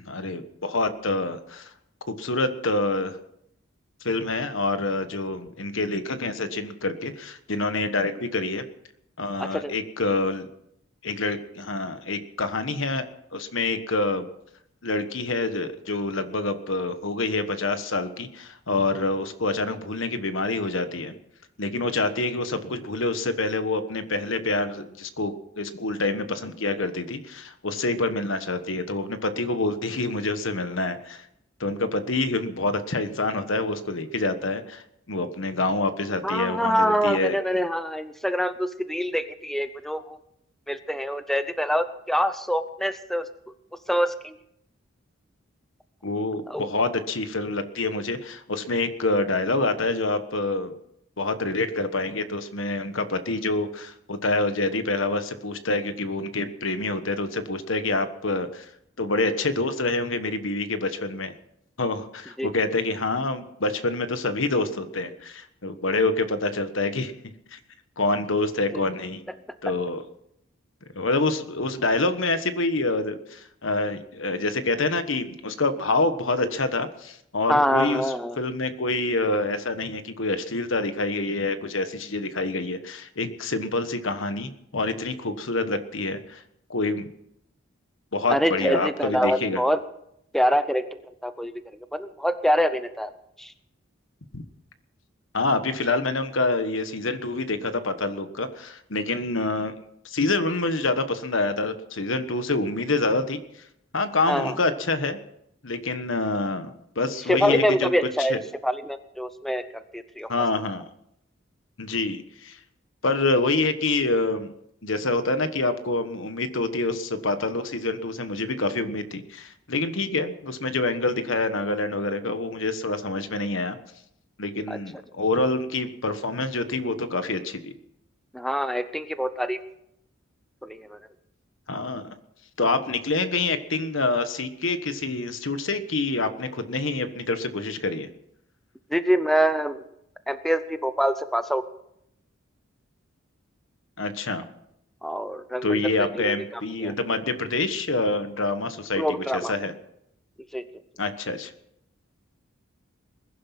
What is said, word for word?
अरे बहुत अ, खूबसूरत फिल्म है। और अ, जो इनके लेखक हैं सचिन करके, जिन्होंने डायरेक्ट भी करी है। अच्छा अ, अच्छा। एक अ, एक लड़ हाँ, एक कहानी है। उसमें एक अ, लड़की है ज- जो लगभग अब अ, हो गई है पचास साल की। और उसको अचानक भूलने की बीमारी हो जाती है। लेकिन वो चाहती है कि वो सब कुछ भूले, उससे पहले वो अपने पहले प्यार, जिसको स्कूल टाइम में पसंद किया करती थी, उससे एक बार मिलना चाहती है। तो वो अपने पति को बोलती है कि मुझे उससे मिलना है। तो उनका पति बहुत अच्छा इंसान होता है, वो उसको लेके जाता है। वो अपने गाँव वापस हाँ आती है, हाँ वो हाँ मिलती हाँ, है। मैंने मैंने हाँ इंस्टाग्राम पे उसकी रील देखी थी एक, जो वो मिलते हैं वो जयदीप अहलावत, क्या सॉफ्टनेस उस, उस समय उसकी। वो बहुत अच्छी फिल्म लगती है मुझे। उसमें एक डायलॉग आता है जो आप अ, बहुत रिलेट कर पाएंगे। तो उसमें उनका पति जो होता है, वो जयदीप अहलावत से पूछता है, क्योंकि वो उनके प्रेमी होते हैं, तो उनसे पूछता है कि आप अ, तो बड़े अच्छे दोस्त रहे होंगे मेरी बीवी के बचपन में। तो जी। वो कहते हैं कि हाँ, बचपन में तो सभी दोस्त होते हैं। तो बड़े होके पता चलता है कि कौन दोस्त है कौन नहीं। तो मतलब उस उस डायलॉग में ऐसी कोई अ, अ, जैसे कहते हैं ना कि उसका भाव बहुत अच्छा था। और हाँ हाँ कोई उस हाँ हाँ। फिल्म में कोई अ, ऐसा नहीं है कि कोई अश्लीलता दिखाई गई है, कुछ ऐसी चीजें दिखाई गई है। एक सिंपल सी कहानी और इतनी खूबसूरत लगती है। कोई बहुत अरे बढ़िया, आप जयदीप कभी अहलावत देखिएगा। बहुत प्यारा कैरेक्टर करता है, कोई भी करेगा, मतलब बहुत प्यारे अभिनेता है। हाँ, अभी फिलहाल मैंने उनका ये सीजन टू भी देखा था पाताल लोक का। लेकिन सीजन वन मुझे ज्यादा पसंद आया था, सीजन टू से उम्मीदें ज्यादा थी। हाँ, काम हाँ हाँ। उनका अच्छा है। लेकिन अ, बस वही शेफाली है कि मैम का जब भी अच्छा कुछ। है, शेफाली मैम जो उसमें करती है थ्री ऑफ अस हाँ में। हाँ जी। पर वही है कि अ, जैसा होता है ना कि आपको उम्मीद तो होती है उस पाताल लोक सीजन टू से, मुझे भी काफी उम्मीद थी। लेकिन ठीक है, उसमें जो एंगल दिखाया है नागालैंड वगैरह का, वो मुझे थोड़ा समझ में नहीं आया। लेकिन अच्छा अच्छा। ओवरऑल उनकी परफॉर्मेंस जो थी वो तो काफी अच्छी थी। हाँ एक्टिंग की बहुत तारीफ सुनी है मैंने। हाँ, तो आप निकले हैं कहीं एक्टिंग सीख के किसी इंस्टीट्यूट से, कि आपने खुद ने ही अपनी तरफ से कोशिश करी है? जी जी, मैं M P S B Bhopal से पास आउट, अच्छा। और रंग तो मंडल ये में आपका हीरो भी काम एम पी किया। मतलब Madhya Pradesh drama school society of कुछ ड्रामा। ऐसा है? जी जी। अच्छा अच्छा।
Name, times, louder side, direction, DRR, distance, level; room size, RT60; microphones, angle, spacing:
voice 1, 0.0-1.7 2.1-3.2 4.0-8.6 9.2-10.5 11.0-14.3 14.8-21.1 21.6-31.3 31.6-37.4 46.0-50.8 51.2-58.7 59.0-61.3 61.8-67.1 67.5-67.6 68.0-69.2 69.6-70.0 70.9-86.4 86.7-87.1 88.1-89.6 94.3-94.4 95.3-99.7 100.0-103.4 103.9-105.2 105.6-107.9 108.2-108.4 110.3-110.9 111.8-112.6 113.0-114.5 114.8-123.8 124.4-127.7 131.7-132.2 132.6-138.1 144.0-144.4 145.6-149.0 149.3-149.8 151.0-151.5, left 2 dB, 70° left, 10 dB, 1.3 m, -26 dB
voice 2, 9.4-9.7 36.2-40.2 40.7-43.2 43.9-44.3 46.5-46.6 62.4-62.5 68.7-68.8 77.5-78.4 88.3-89.8 90.3-90.8 91.2-91.5 91.9-93.1 93.4-93.5 104.3-104.6 107.3-110.3 124.7-124.8 128.3-129.6 130.6-131.0 138.9-139.8 140.3-141.6 145.0-145.8 146.3-146.9 149.0-149.5 150.5-150.6, equal, ahead, 11 dB, 0.7 m, -25 dB
21.0 x 11.5 x 5.9 m, 0.77 s
head